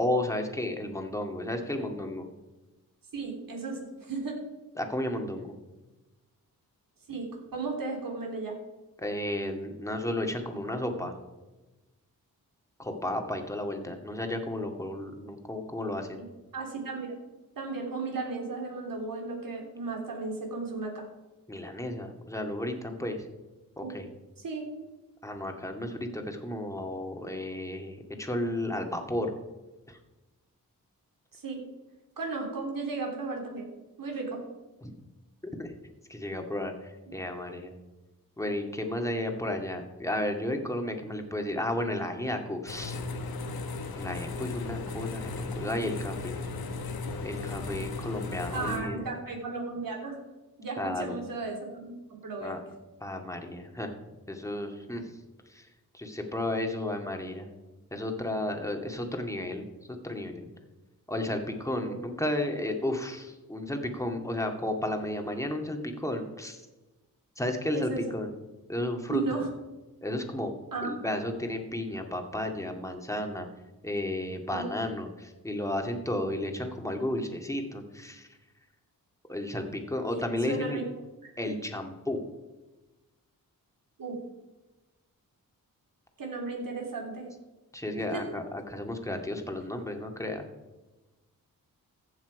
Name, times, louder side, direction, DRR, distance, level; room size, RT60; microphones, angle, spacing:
voice 1, 0.0-2.3 4.8-5.5 9.0-11.2 12.8-16.2 21.5-23.3 23.8-24.1 25.2-29.3 29.9-30.0 34.8-34.9 35.6-35.7 36.1-37.7 38.4-43.0 43.9-46.4 47.2-49.0 50.8-51.2 52.4-52.6 53.0-54.0 54.3-55.1 55.5-55.7 55.9-57.5 57.9-59.7 60.0-60.5 61.1-66.6 67.4-68.3 68.7-69.2 70.0-70.5 70.8-73.5 73.8-78.3 79.3-80.8 81.4-82.2 87.7-90.4, left 1 dB, 10° left, 3 dB, 2.1 m, -33 dB
voice 2, 3.1-4.4 7.1-8.6 16.5-17.1 17.6-21.1 23.8-23.9 24.4-24.7 31.3-31.6 32.2-33.7 34.0-34.4 48.5-50.2 50.6-52.6 61.8-62.0 67.7-68.0 69.1-69.5 70.7-70.9 74.5-74.6 80.5-80.8 81.2-81.5 84.0-84.2 86.2-87.3 88.1-88.3, right 3 dB, 70° right, 1 dB, 3.2 m, -35 dB
sound 1, 42.7-48.8, left 3 dB, 90° left, 1.4 m, -36 dB
15.0 x 7.4 x 5.0 m, 1.1 s
cardioid pair, 65°, 35 cm